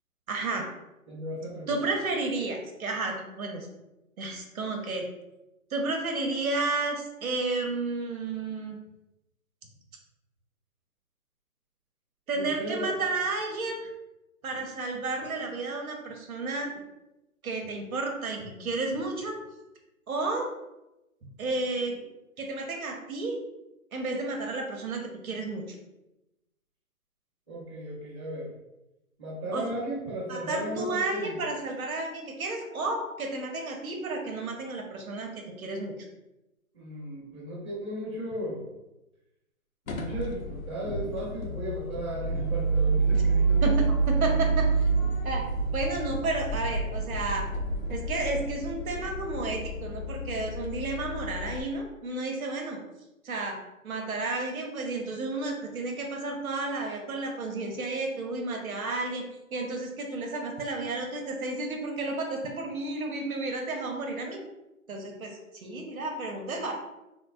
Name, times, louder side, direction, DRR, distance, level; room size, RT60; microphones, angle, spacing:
voice 1, 0.3-0.7 1.7-3.7 4.2-5.1 5.7-8.8 12.3-13.9 14.4-16.7 17.4-19.4 20.1-20.5 21.4-22.0 22.4-23.3 23.9-25.8 29.5-29.6 30.3-35.9 43.6-44.7 45.2-45.4 45.7-47.4 47.9-52.8 53.2-53.6 53.8-64.4 64.9-66.7, right 3 dB, 75° right, 2 dB, 0.8 m, -32 dB
voice 2, 1.1-2.0 12.3-12.9 27.5-28.5 29.2-31.4 36.7-38.7 39.9-43.8, equal, 20° right, -12 dB, 0.7 m, -35 dB
sound 1, 39.9-51.6, right 3 dB, 70° left, 0.7 m, -28 dB
3.6 x 2.1 x 2.4 m, 0.95 s
hypercardioid pair, 175°, 43 cm